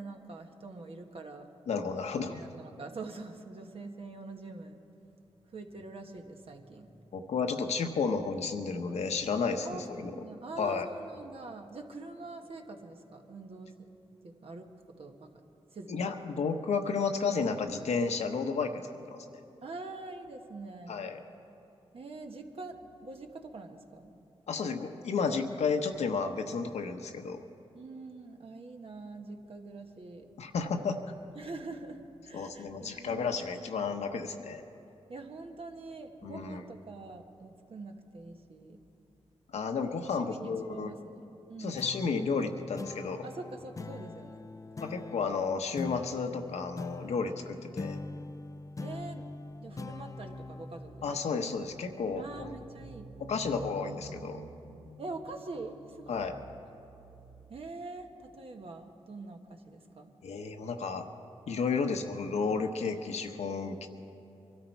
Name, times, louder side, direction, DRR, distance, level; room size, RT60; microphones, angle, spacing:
voice 1, 0.0-1.5 2.3-4.8 5.5-7.0 9.6-13.9 14.2-14.7 15.0-15.3 15.7-16.1 19.6-21.1 21.9-24.1 27.7-30.3 31.3-33.6 35.1-38.8 40.2-41.8 43.2-44.5 48.8-51.5 52.2-56.6 57.1-60.1, right 3 dB, 55° right, 4 dB, 1.4 m, -44 dB
voice 2, 1.7-2.4 7.1-10.1 10.6-10.9 15.9-18.8 19.1-19.4 20.9-21.2 24.5-27.4 30.4-31.0 32.3-34.6 36.2-36.6 39.5-40.9 41.6-43.3 44.8-48.0 51.0-52.5 53.3-54.4 56.1-56.4 60.2-61.1 61.5-63.9, left 5 dB, 80° left, 5 dB, 1.1 m, -32 dB
sound 1, 41.8-52.6, left 3 dB, 30° left, 0.5 m, -43 dB
23.0 x 13.0 x 4.6 m, 2.9 s
cardioid pair, 65°, 11 cm